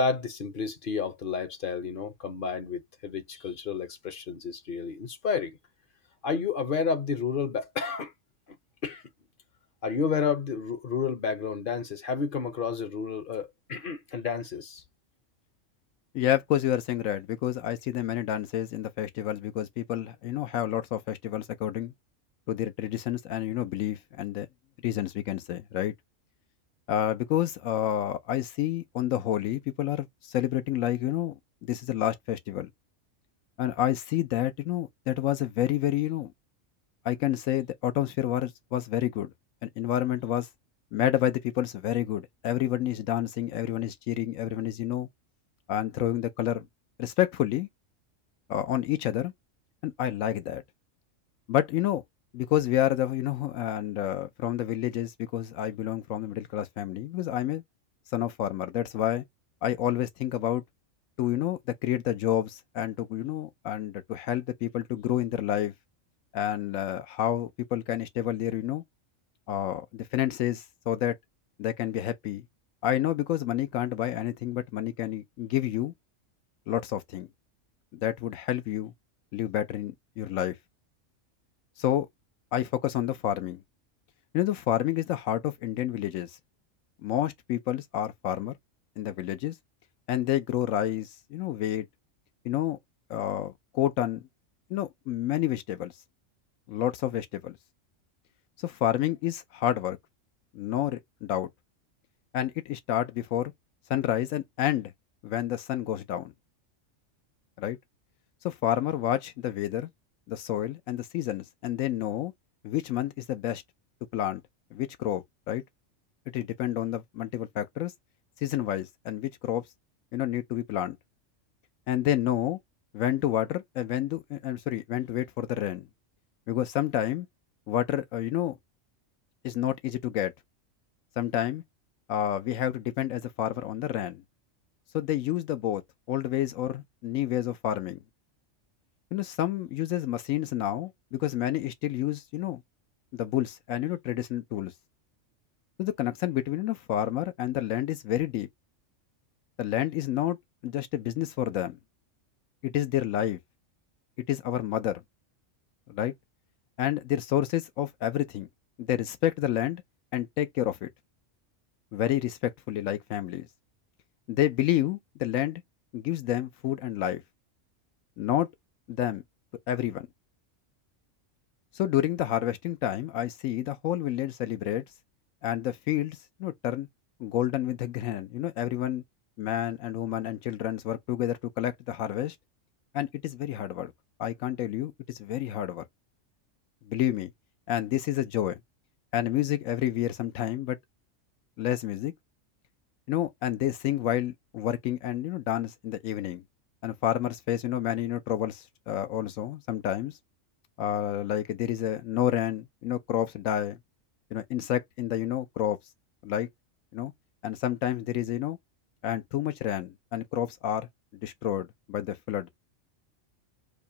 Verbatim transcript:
That the simplicity of the lifestyle, you know, combined with rich cultural expressions is really inspiring. Are you aware of the rural ba- Are you aware of the ru- rural background dances? Have you come across the rural uh, dances? Yeah, of course you are saying right because I see the many dances in the festivals because people you know have lots of festivals according to their traditions and you know belief and the reasons we can say right. Uh, because uh, I see on the Holi people are celebrating like you know this is the last festival and I see that you know that was a very very you know I can say the atmosphere was was very good and environment was made by the people's very good. Everyone is dancing, everyone is cheering, everyone is you know and throwing the color respectfully uh, on each other, and I like that. But you know because we are the you know and uh, from the villages because I belong from the middle class family because I'm a son of farmer. That's why I always think about to you know the create the jobs and to you know and to help the people to grow in their life and uh, how people can stable their you know uh, the finances so that they can be happy. I know because money can't buy anything, but money can give you lots of things that would help you live better in your life. So I focus on the farming. You know, the farming is the heart of Indian villages. Most peoples are farmer in the villages, and they grow rice, you know, wheat, you know, uh, cotton, you know, many vegetables, lots of vegetables. So farming is hard work, no r- doubt, and it start before sunrise and end when the sun goes down, right? So farmer watch the weather, the soil and the seasons and they know which month is the best to plant which crop, right? It is depend on the multiple factors season wise and which crops you know need to be planted. And they know when to water and when to I'm sorry when to wait for the rain because sometime water uh, you know is not easy to get. Sometime uh, we have to depend as a farmer on the rain. So they use the both old ways or new ways of farming. You know some uses machines now because many still use you know the bulls and you know traditional tools. So the connection between you know farmer and the land is very deep. The land is not just a business for them, it is their life, it is our mother, right? And their sources of everything. They respect the land and take care of it very respectfully like families. They believe the land gives them food and life, not them to everyone. So during the harvesting time, I see the whole village celebrates and the fields you know turn golden with the grain. You know everyone, man and woman and children work together to collect the harvest, and it is very hard work. I can't tell you, it is very hard work. Believe me, and this is a joy. And music everywhere sometime, but less music. You know, and they sing while working and you know dance in the evening. And farmers face you know many you know troubles uh, also sometimes uh, like there is a no rain, you know crops die, you know insect in the you know crops, like you know and sometimes there is you know and too much rain and crops are destroyed by the flood.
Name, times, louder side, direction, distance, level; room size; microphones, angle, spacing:
voice 1, 0.0-5.6 6.2-8.1 8.8-9.0 9.8-14.8, left 5 dB, 50° left, 0.8 m, -30 dB
voice 2, 16.1-21.9 22.5-24.5 24.8-25.9 26.9-31.3 31.6-32.7 33.6-36.3 37.0-39.3 39.6-40.5 40.9-45.1 45.7-46.7 47.0-47.7 48.5-49.3 49.8-50.6 51.5-52.0 52.3-57.6 58.1-59.2 59.6-60.6 61.2-65.7 66.3-68.8 69.5-71.2 71.6-72.4 72.8-75.9 76.7-77.3 77.9-78.9 79.3-80.6 81.8-82.1 82.5-83.6 84.3-86.4 87.0-88.5 89.0-89.6 90.1-91.9 92.4-92.8 93.1-94.2 94.7-95.9 96.7-97.6 98.6-100.0 100.5-101.5 102.3-103.5 103.9-104.9 105.2-106.3 107.6-107.8 108.4-109.9 110.3-112.3 112.6-113.6 114.1-114.4 114.7-115.6 116.3-117.9 118.4-119.6 120.1-121.0 121.9-122.6 122.9-125.9 126.5-127.3 127.7-128.6 129.4-130.3 131.2-131.6 132.1-134.2 134.9-135.8 136.1-138.0 139.1-142.6 143.1-144.7 145.8-148.5 149.6-150.4 150.6-151.8 152.6-153.4 154.3-155.0 155.9-156.1 156.8-158.5 158.8-159.8 160.1-160.9 161.9-163.5 164.3-165.6 165.9-167.2 168.2-168.5 168.9-169.2 169.7-170.1 171.7-174.8 175.4-176.9 177.2-179.0 179.4-182.4 182.9-183.9 184.2-185.8 186.9-187.3 187.7-188.5 189.1-190.8 191.6-192.1 193.1-196.4 196.8-200.2 200.8-203.8 204.3-205.8 206.2-206.5 206.9-207.1 207.4-208.6 209.0-210.9 211.2-212.5, left 12 dB, 90° left, 1.0 m, -29 dB
4.8 x 2.1 x 2.6 m
omnidirectional pair, 1.3 m